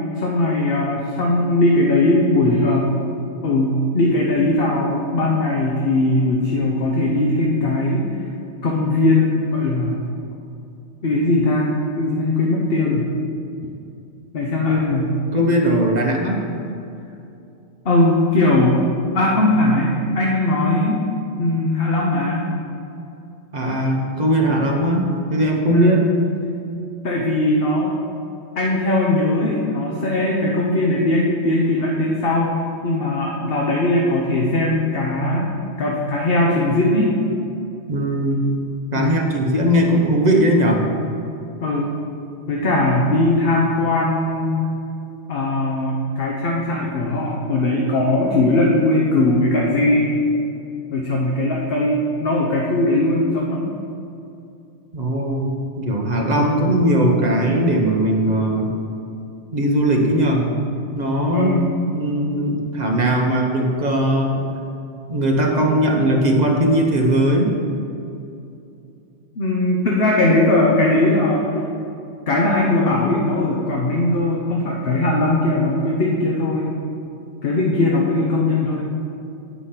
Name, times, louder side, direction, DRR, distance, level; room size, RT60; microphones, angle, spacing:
voice 1, 0.2-2.9 3.4-8.1 8.6-10.0 11.0-11.7 12.0-13.1 14.3-15.1 17.8-18.8 19.1-21.1 21.4-22.5 25.7-26.1 27.0-28.0 28.6-32.5 32.8-37.2 38.9-39.2 41.6-41.9 42.5-44.6 45.3-50.2 50.9-53.7 56.4-56.6 60.2-60.6 61.3-61.7 69.4-71.5 72.3-76.7 77.4-78.8, left 2 dB, 55° left, -2 dB, 1.1 m, -19 dB
voice 2, 14.7-16.4 23.5-26.0 37.9-38.5 38.9-40.8 54.9-58.7 59.5-60.4 60.9-64.4 65.1-67.5, right 1 dB, 35° right, 0 dB, 1.1 m, -19 dB
9.9 x 5.0 x 5.8 m, 2.7 s
omnidirectional pair, 1.3 m